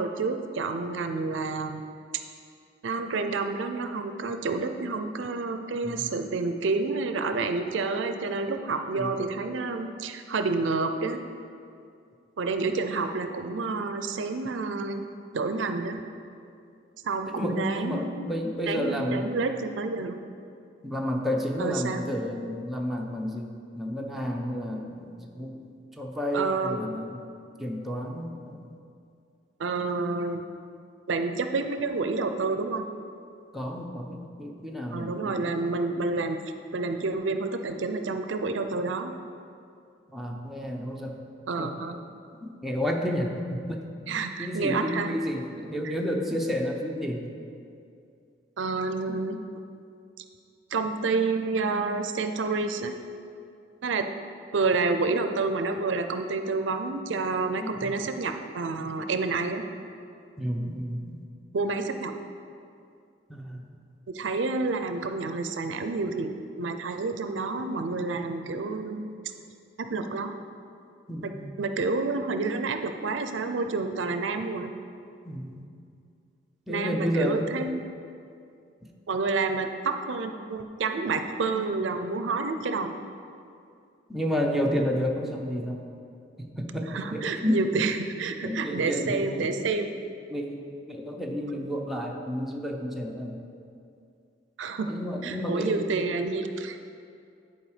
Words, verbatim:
Hồi trước chọn ngành là nó random lắm, nó không có chủ đích, nó không có cái sự tìm kiếm rõ ràng hết trơn á, cho nên lúc học vô thì thấy nó hơi bị ngợp đó. Hồi đang giữa chừng học là cũng uh, xém uh, đổi ngành đó, sau cũng ráng bây, bây giờ làm ráng cho tới giờ làm mảng tài chính là làm sao? Thể làm mảng mảng gì, làm ngân hàng hay là dịch vụ cho vay ờ... hay là kiểm toán? Ờ... Bạn chắc biết mấy cái quỹ đầu tư đúng không? Có, có cái, cái nào? Ờ, đúng rồi, là mình mình làm mình làm chuyên viên phân tích tài chính ở trong cái quỹ đầu tư đó. À, nghe hấp dẫn. Ờ, ờ. Nghe oách thế nhỉ? Cái gì, nghe oách hả? Cái gì? Nếu nếu được chia sẻ là cái gì? Ờ, công ty uh, Centaurus á, nó là vừa là quỹ đầu tư mà nó vừa là công ty tư vấn cho mấy công ty nó sáp nhập uh, em and A á. Ừ, ừ. Mua bán sáp nhập. À. Thấy làm công nhận là xài não nhiều thiệt, mà thấy trong đó mọi người làm kiểu áp lực lắm. Ừ. Mà, mà kiểu hình như nó áp lực quá hay sao, môi trường toàn là nam không à. Ừ. Nam mà kiểu giờ... thấy mọi người làm mà tóc trắng bạc phơ gần muốn hói hết cái đầu. Nhưng mà nhiều tiền là được, không sợ gì đâu. Nhiều tiền nhiều để tiền xem để xem mình mình có thể đi mình gộp lại mình du lịch mình trẻ này. Nhưng mà nhưng mà Ủa, nhiều tiền là gì?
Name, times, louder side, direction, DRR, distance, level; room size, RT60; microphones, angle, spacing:
voice 1, 0.0-1.8 2.8-11.2 12.4-15.0 15.3-16.0 17.0-18.1 18.7-20.1 21.6-22.0 26.3-26.8 29.6-30.4 31.1-32.9 34.9-36.4 36.7-39.1 41.5-42.0 44.1-45.1 45.8-45.9 48.6-49.4 50.7-52.9 53.8-54.1 54.5-59.6 61.5-62.1 64.1-66.3 66.6-69.0 69.8-70.4 71.2-71.3 71.6-74.7 76.7-77.8 79.1-82.9 86.9-89.9 94.6-94.9 95.2-96.8, right 3 dB, 80° right, 7 dB, 0.5 m, -29 dB
voice 2, 17.3-19.3 20.8-27.2 27.6-28.6 33.5-35.6 40.1-41.1 41.6-41.7 42.4-43.8 44.4-47.3 49.1-49.4 57.6-57.9 60.4-61.2 63.3-63.6 71.1-71.5 75.2-75.6 76.7-77.5 78.8-78.9 84.1-85.9 86.4-87.8 88.4-89.6 90.3-90.6 90.9-93.4 94.8-96.2, equal, ahead, -1 dB, 0.7 m, -31 dB
10.5 x 4.7 x 4.9 m, 2.4 s
head